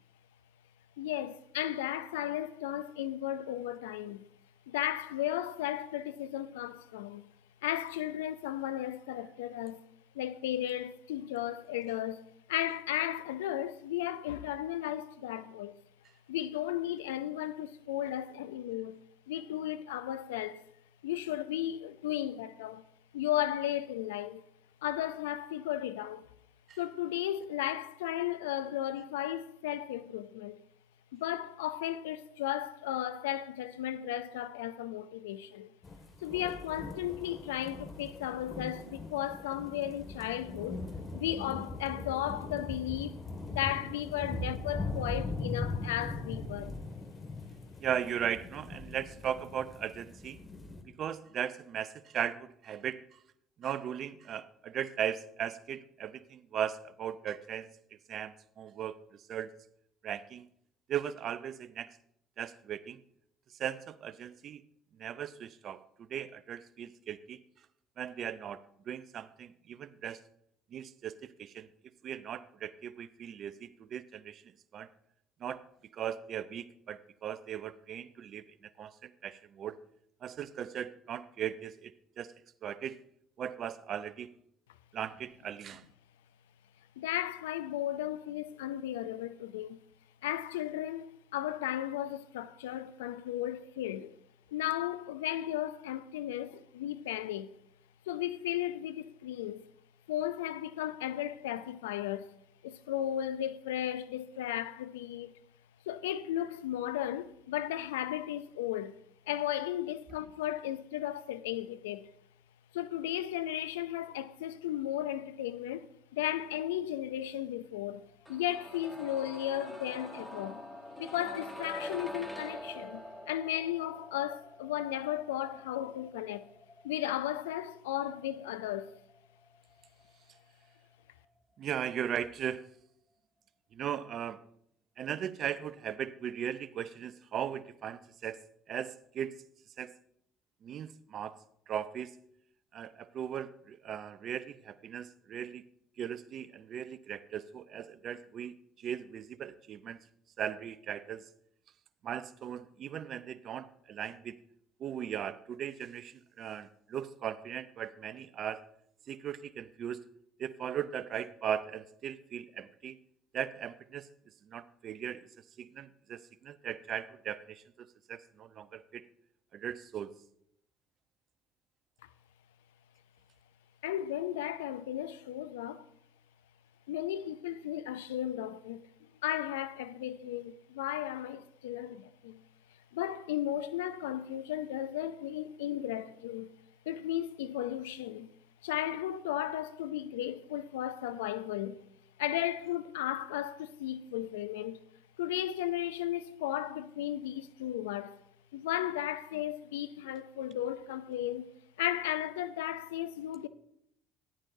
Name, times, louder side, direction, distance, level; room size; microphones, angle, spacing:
voice 1, 1.0-4.2 4.7-7.2 7.6-9.8 10.1-15.8 16.3-20.6 21.0-22.8 23.1-24.4 24.8-26.3 26.8-30.6 31.1-35.7 36.2-40.8 41.1-43.2 43.5-46.7 87.0-89.8 90.2-94.2 94.5-97.5 98.1-99.7 100.1-102.4 102.6-105.3 105.9-109.0 109.3-112.1 112.7-120.6 121.0-126.4 126.8-129.0 173.8-175.9 176.9-178.9 179.2-182.4 182.9-186.5 186.9-188.3 188.6-191.8 192.2-194.8 195.2-198.2 198.5-201.5 201.8-203.5, left 12 dB, 85° left, 0.4 m, -35 dB
sound 1, 35.8-50.8, left 3 dB, 30° left, 1.9 m, -40 dB
voice 2, 47.8-50.4 51.0-53.2 53.6-59.5 60.0-60.5 60.9-62.0 62.4-63.0 63.6-64.6 65.0-67.4 68.0-70.2 70.7-71.7 72.0-74.9 75.4-75.6 75.9-79.8 80.2-82.3 82.6-83.0 83.4-84.3 84.9-85.8 131.6-132.6 133.7-134.4 135.0-138.4 138.7-139.3 139.8-139.9 140.6-141.4 141.7-142.1 142.7-145.6 146.0-150.0 150.4-151.3 152.0-154.4 154.8-158.6 159.1-160.0 160.4-163.0 163.3-164.1 164.4-165.3 165.6-169.0 169.5-170.1, right 9 dB, 55° right, 0.5 m, -38 dB
sound 2, 118.2-130.1 130.4-130.5, left 1 dB, ahead, 1.6 m, -46 dB
14.0 x 10.5 x 2.6 m
hypercardioid pair, 60°, 0 cm